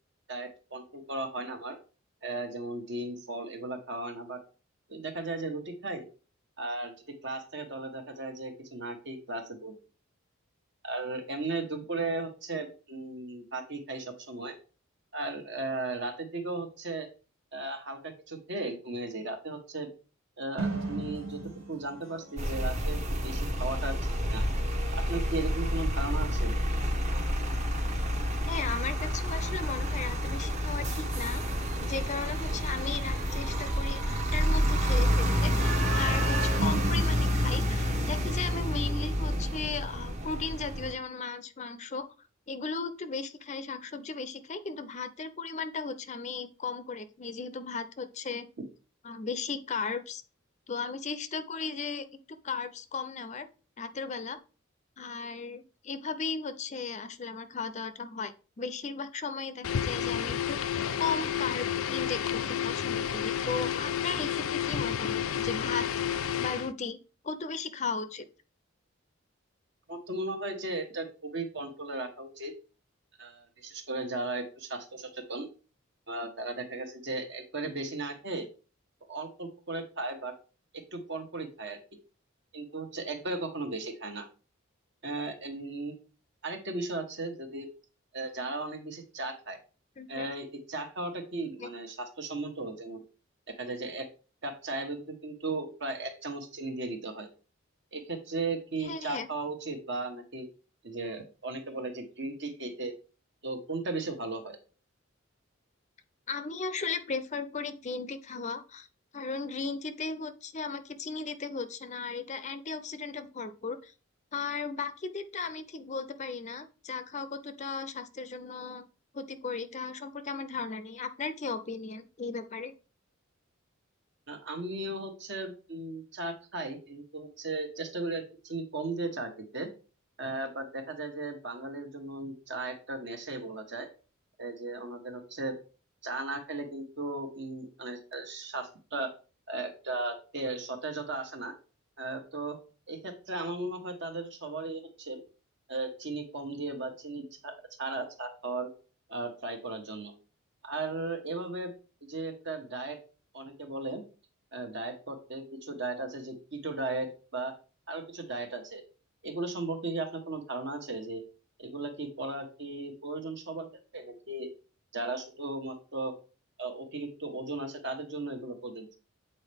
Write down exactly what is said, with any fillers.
Diet control করা হয় না আমার। আহ, যেমন ডিম ফল এগুলা খাওয়া হয় না, বাট দেখা যায় যে রুটি খাই। আর যদি ক্লাস থাকে তাহলে দেখা যায় যে কিছু না খেয়ে ক্লাসে পড়ি। আর এমনি দুপুরে হচ্ছে উম ভাতই খাই সব সময়। আর আহ, রাতের দিকেও হচ্ছে আহ, হালকা কিছু খেয়ে ঘুমিয়ে যাই। রাতে হচ্ছে আহ, আমি যতটুকু জানতে পারছি যে রাতে একটু বেশি খাওয়াটা ঠিক না। আপনার কি এরকম কোনো ধারণা আছে? হ্যাঁ, আমার কাছেও আসলে মনে হয় রাতে বেশি খাওয়া ঠিক না। যে কারণে হচ্ছে আমি রাতে চেষ্টা করি আটটার মধ্যে খেয়ে ফেলতে। আর হচ্ছে কম পরিমাণে খাই। দেখা যায় আমি মেইনলি হচ্ছে প্রোটিন জাতীয় যেমন মাছ মাংস এগুলো একটু বেশি খাই, শাকসবজি বেশি খাই, কিন্তু ভাতের পরিমাণটা হচ্ছে আমি কম করে খাই, যেহেতু ভাত হচ্ছে আহ, বেশি কার্বস। তো আমি চেষ্টা করি যে একটু কার্বস কম নেওয়ার রাতের বেলা। আর এভাবেই হচ্ছে আসলে আমার খাওয়া দাওয়াটা হয়। বেশিরভাগ সময় দেখা যায় যে আমি একটু কম কার্ব ইনটেক করতে পছন্দ করি। তো আপনার এক্ষেত্রে কি মতামত যে ভাত বা রুটি কত বেশি খাওয়া উচিত? আমার তো মনে হয় যে এটা খুবই কন্ট্রোলে রাখা উচিত। আহ, বিশেষ করে যারা একটু স্বাস্থ্য সচেতন, আহ, তারা দেখা গেছে যে একবারে বেশি না খেয়ে অল্প অল্প করে খায়, বাট একটু পর পরই খায় আর কি। কিন্তু হচ্ছে একবারে কখনো বেশি খায় না। আহ, উম, আরেকটা বিষয় আছে, যদি আহ, যারা অনেক বেশি চা খায়, হুম, হুম। আহ, এই চা খাওয়াটা কি মানে স্বাস্থ্যসম্মত? যেমন দেখা যায় যে এক কাপ চায়ের মধ্যে কিন্তু প্রায় এক চামচ চিনি দিয়ে দিতে হয়। এক্ষেত্রে কি হ্যাঁ, চা হ্যাঁ। খাওয়া উচিত, বা নাকি যে অনেকে বলে যে গ্রিন টি খেতে, তো কোনটা বেশি ভালো হয়? আমি আসলে প্রেফার করি গ্রিন টি খাওয়া। কারণ গ্রিন টিতে হচ্ছে আমাকে চিনি দিতে হচ্ছে না, আর এটা অ্যান্টি অক্সিডেন্টে ভরপুর। আর বাকিদেরটা আমি ঠিক বলতে পারি না, চা খাওয়া কতটা স্বাস্থ্যের জন্য ক্ষতিকর এটা সম্পর্কে আমার ধারণা নেই। আপনার কি অপিনিয়ন এই ব্যাপারে? না, আমিও হচ্ছে উম, চা খাই, কিন্তু হচ্ছে চেষ্টা করি একটু চিনি কম দিয়ে চা খেতে। বাট দেখা যায় যে বাঙালির জন্য চা একটা নেশাই বলা যায়। এই যে আমাদের হচ্ছে চা না খেলে কিন্তু উম, মানে আহ, স্বাস্থ্যটা আহ, একটা তে- সতেজতা আসে না। আহ, তো এক্ষেত্রে আমার মনে হয় তাদের সবারই হচ্ছে আহ, চিনি কম দিয়ে বা চিনি ছা- ছাড়া চা খাওয়ার ট্রাই করার জন্য। আর এভাবে যে একটা ডায়েট, অনেকে বলে ডায়েট করতে, কিছু ডায়েট আছে যে কিটো ডায়েট বা আরো কিছু ডায়েট আছে। এগুলো সম্পর্কে কি আপনার কোনো ধারণা আছে যে এগুলা কি করা কি প্রয়োজন সবার ক্ষেত্রে, নাকি যারা শুধুমাত্র আহ, অতিরিক্ত ওজন আছে তাদের জন্য এগুলো প্রযোজ্য?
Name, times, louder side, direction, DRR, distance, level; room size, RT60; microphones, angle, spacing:
voice 1, 0.3-1.8 2.2-4.4 4.9-6.0 6.6-6.9 7.2-9.7 10.8-14.5 15.1-17.1 17.5-19.9 20.4-24.4 24.9-26.5 69.9-72.5 73.2-75.5 76.1-78.5 79.1-80.3 80.9-81.8 82.5-84.3 85.0-85.9 86.4-87.7 88.1-89.6 90.1-93.0 93.5-94.1 94.4-97.3 97.9-100.5 100.8-102.9 103.4-104.6 124.3-129.7 130.2-133.9 134.4-135.5 136.0-139.1 139.5-141.5 142.0-142.6 142.9-145.2 145.7-148.7 149.1-150.1 150.6-151.7 152.0-153.0 153.3-154.0 154.5-157.5 157.9-158.8 159.2-161.2 161.6-163.7 163.9-164.5 164.9-166.1 166.6-168.8, right 2 dB, 60° right, 5 dB, 1.3 m, -36 dB
sound 1, 20.6-38.3, right 3 dB, 80° right, 2.0 m, -40 dB
sound 2, 22.4-40.9, equal, 35° right, 0.9 m, -29 dB
voice 2, 28.5-31.4 31.7-42.0 42.5-48.5 49.0-50.2 50.7-52.1 52.4-53.5 53.8-54.4 55.0-58.3 58.6-65.9 66.4-67.0 67.2-68.3 90.0-90.3 91.6-91.7 98.8-99.3 106.3-108.9 109.1-113.9 114.3-118.8 119.1-122.7, left 5 dB, 35° left, 12 dB, 0.5 m, -36 dB
sound 3, 59.6-66.7, left 9 dB, 90° left, 0.4 m, -31 dB
8.2 x 4.2 x 3.4 m, 0.35 s
head